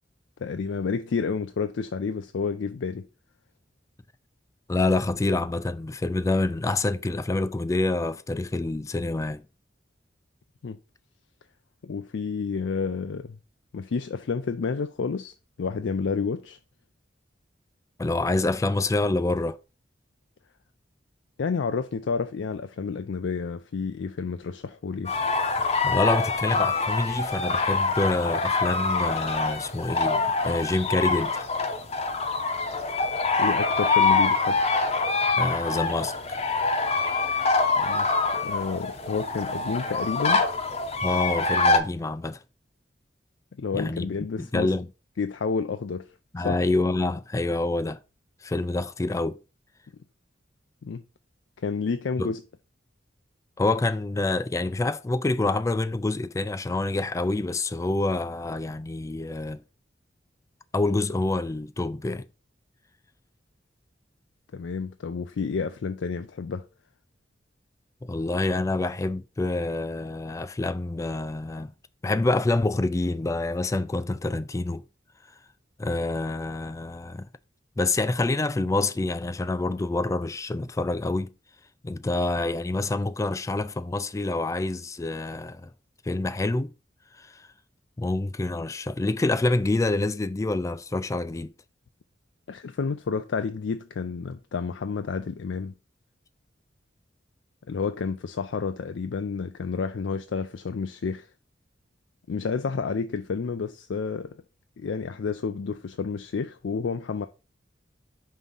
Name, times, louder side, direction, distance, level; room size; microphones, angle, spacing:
voice 1, 0.4-3.0 10.6-10.8 11.8-13.4 13.7-16.6 21.4-25.1 33.4-34.6 37.8-38.1 38.4-40.4 43.6-44.7 45.2-46.1 46.4-46.6 50.8-51.0 51.6-52.4 64.5-66.6 92.5-95.7 97.7-101.3 102.3-104.3 104.8-107.3, left 5 dB, 80° left, 0.4 m, -30 dB
voice 2, 4.7-9.4 18.0-19.6 25.8-31.4 35.3-36.4 41.0-42.4 43.7-44.9 46.3-48.0 48.4-49.4 52.2-52.3 53.6-59.6 60.7-62.2 68.0-71.7 72.0-74.8 75.8-77.3 77.8-81.3 81.8-85.7 86.0-86.7 87.2-87.4 88.0-91.5, left 2 dB, 15° left, 0.3 m, -27 dB
sound 1, 25.0-41.8, left 3 dB, 35° left, 0.8 m, -25 dB
5.6 x 3.6 x 5.3 m
head